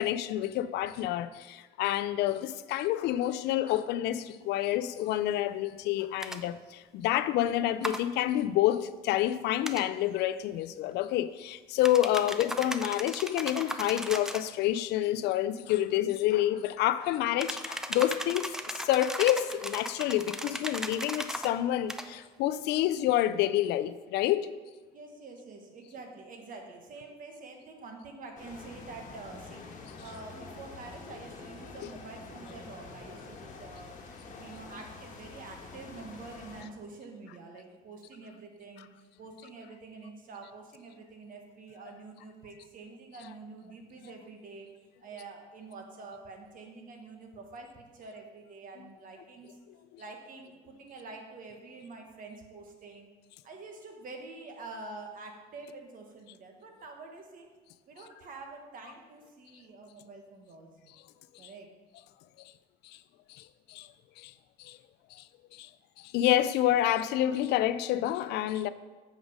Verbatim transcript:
connection with your partner. And uh, this kind of emotional openness requires vulnerability, and uh, that vulnerability can be both terrifying and liberating as well. Okay, so uh, before marriage, you can even hide your frustrations or insecurities easily, but after marriage, those things surface naturally because you're living with someone who sees your daily life, right? Yes, yes, yes, exactly, exactly. Same way, same thing. One thing I can say that, uh, see, uh, before marriage, I used to use the mobile phones a lot. I used to be, uh, you know, active, very active member in on social media, like posting everything, posting everything in Insta, posting everything in F B, uh, new new pics, changing a new new D Ps every day, uh, in WhatsApp, and changing a new new profile picture every day, and liking, liking, putting a like to every my friends posting. I used to very uh, active in social media, but nowadays, see, we don't have a time to see uh, mobile phones also. Correct. Yes, you are absolutely correct, Shiba. And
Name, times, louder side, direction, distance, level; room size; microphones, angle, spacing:
voice 1, 0.0-18.5 18.8-24.5 63.4-63.5 63.7-63.9 64.2-64.3 64.6-64.8 65.5-65.7 66.0-68.7, left 13 dB, 80° left, 0.4 m, -28 dB
sound 1, 6.2-6.4 7.8-8.0 9.6-9.8 11.8-14.5 17.4-21.5 21.9-22.1, equal, 5° right, 0.5 m, -37 dB
voice 2, 12.0-12.4 24.9-29.6 30.0-34.0 34.2-38.9 39.2-44.7 45.0-49.6 50.0-53.1 53.4-57.5 57.9-60.9 61.4-61.7, right 3 dB, 55° right, 1.5 m, -47 dB
sound 2, 28.4-36.6, left 4 dB, 50° left, 1.3 m, -47 dB
8.0 x 5.0 x 5.1 m
cardioid pair, 110°, 17 cm